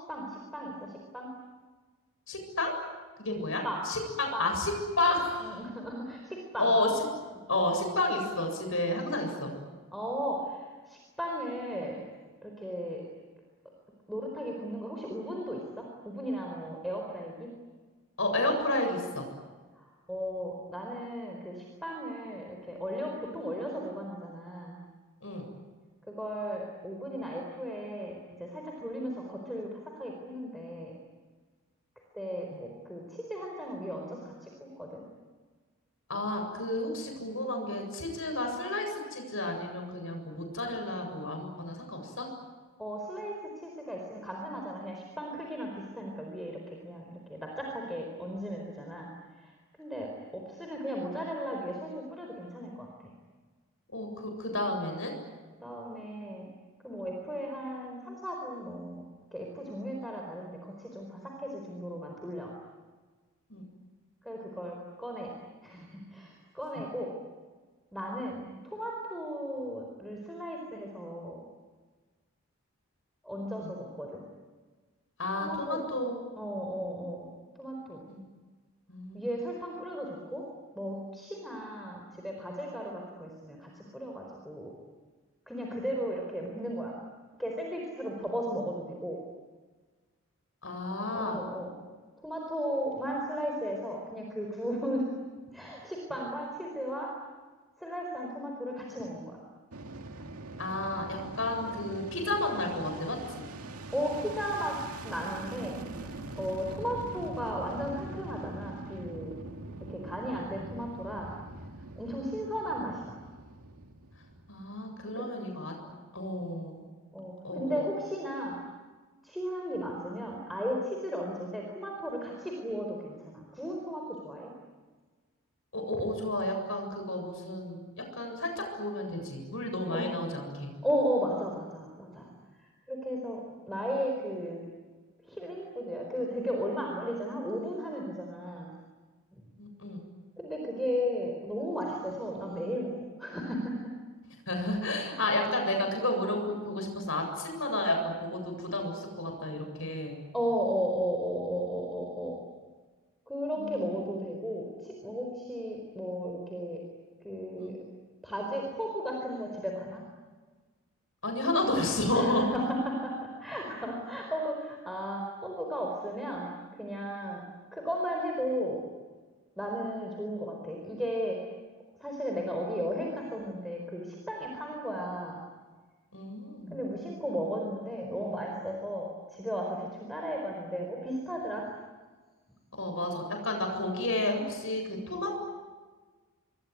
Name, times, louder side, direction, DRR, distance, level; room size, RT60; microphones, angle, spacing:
voice 1, 0.1-1.3 3.6-3.8 4.3-4.5 5.4-6.7 9.9-12.0 12.4-13.0 14.1-17.5 19.8-24.8 26.1-30.9 32.1-35.0 42.8-49.1 49.3-52.9 55.6-56.5 56.8-59.0 59.3-62.5 64.2-65.3 65.6-67.1 67.9-71.4 73.2-74.2 75.4-75.8 76.4-77.3 77.6-78.0 79.1-80.4 80.7-84.7 85.5-86.9 87.4-89.2 91.1-91.7 92.2-95.1 95.5-97.1 97.8-99.4 103.9-109.3 109.9-111.3 112.0-113.2 115.1-115.2 115.8-116.0 117.1-118.6 119.2-124.5 125.9-126.0 129.9-130.1 130.8-132.3 132.6-134.6 135.3-138.7 139.3-139.5 140.4-143.9 150.3-152.4 153.3-156.8 157.2-157.8 158.2-160.0 162.1-163.1 163.4-167.4 167.7-168.8 169.6-171.4 172.0-175.4 176.7-181.7, equal, ahead, -1 dB, 4.4 m, -35 dB
voice 2, 2.3-2.7 3.2-5.6 6.6-7.1 7.5-9.5 18.2-19.3 25.2-25.4 36.1-42.3 53.9-55.1 63.5-63.6 73.6-73.7 75.2-76.2 78.1-78.2 78.9-79.3 90.6-91.4 100.6-103.5 114.5-115.7 116.1-116.8 117.4-117.8 125.7-127.8 128.2-130.7 139.6-140.0 144.5-150.1 153.6-153.9 157.6-157.7 161.2-162.4 176.1-176.8 182.7-185.4, left 1 dB, 65° left, 4 dB, 7.7 m, -31 dB
Fixed-wing aircraft airplane, 99.7-114.9, right 2 dB, 90° right, 2.3 m, -43 dB
27.0 x 22.0 x 9.9 m, 1.3 s
head